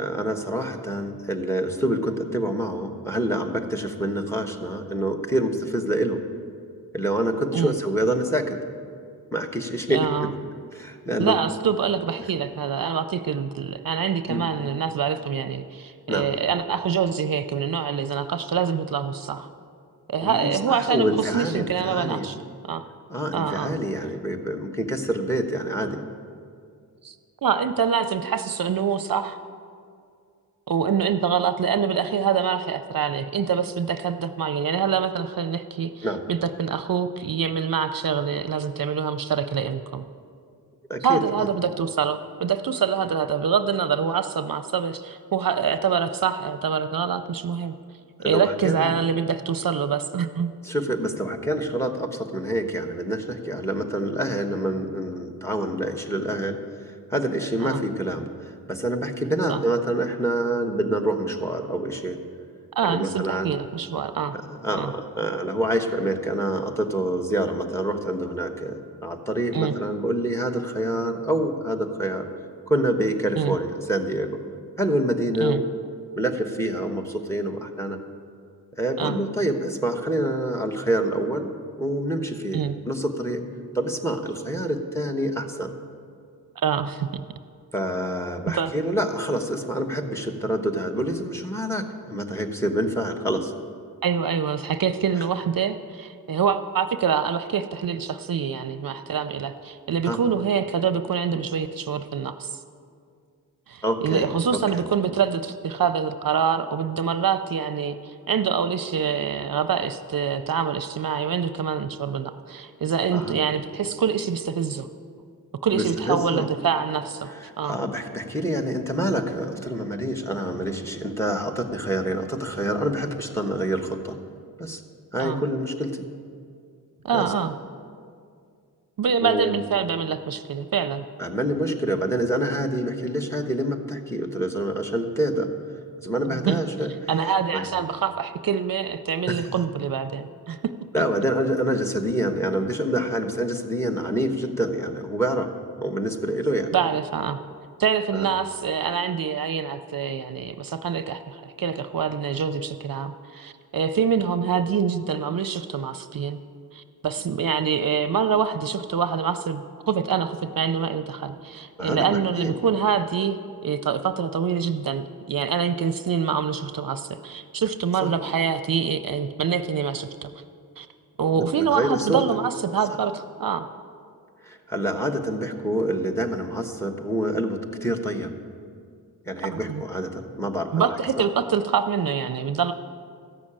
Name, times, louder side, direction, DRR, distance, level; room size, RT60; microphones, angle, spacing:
voice 1, 0.0-6.2 6.9-8.6 9.3-10.3 10.7-11.3 14.3-14.5 16.1-16.3 20.2-22.3 23.1-26.0 36.0-36.2 40.9-41.5 48.2-48.9 50.6-62.2 62.8-63.5 64.3-72.3 72.7-74.4 74.8-75.7 76.2-78.0 78.8-81.5 81.8-83.4 83.7-85.7 87.7-93.5 100.1-100.2 103.8-104.8 113.1-113.3 115.7-116.5 117.3-124.2 124.6-124.8 125.1-126.0 127.1-127.3 129.2-129.6 131.2-135.5 136.0-136.9 137.5-137.6 139.3-139.4 140.9-145.5 145.8-146.8 148.1-148.3 161.8-162.5 168.0-168.1 171.3-172.2 174.4-178.3 179.2-180.9 181.2-181.3, right 1 dB, 5° left, 5 dB, 1.1 m, -27 dB
voice 2, 9.9-10.3 11.2-19.5 20.1-22.4 22.6-22.8 23.3-23.7 27.0-27.2 27.4-29.4 30.7-40.0 41.0-47.8 48.2-50.5 57.6-57.8 59.5-59.6 62.8-64.3 64.7-64.9 69.5-69.7 73.4-73.6 75.4-75.6 79.0-79.2 82.5-82.7 86.6-87.2 88.5-88.7 94.0-102.5 103.7-114.9 115.6-117.3 117.6-117.8 125.2-125.4 127.0-127.5 129.0-131.0 136.3-136.6 137.1-140.7 146.7-147.4 147.8-156.4 156.7-170.3 170.8-170.9 171.2-173.7 179.4-179.8 180.7-182.7, right 7 dB, 65° right, 11 dB, 0.5 m, -25 dB
13.5 x 6.3 x 8.7 m, 2.3 s
wide cardioid pair, 70°, 38 cm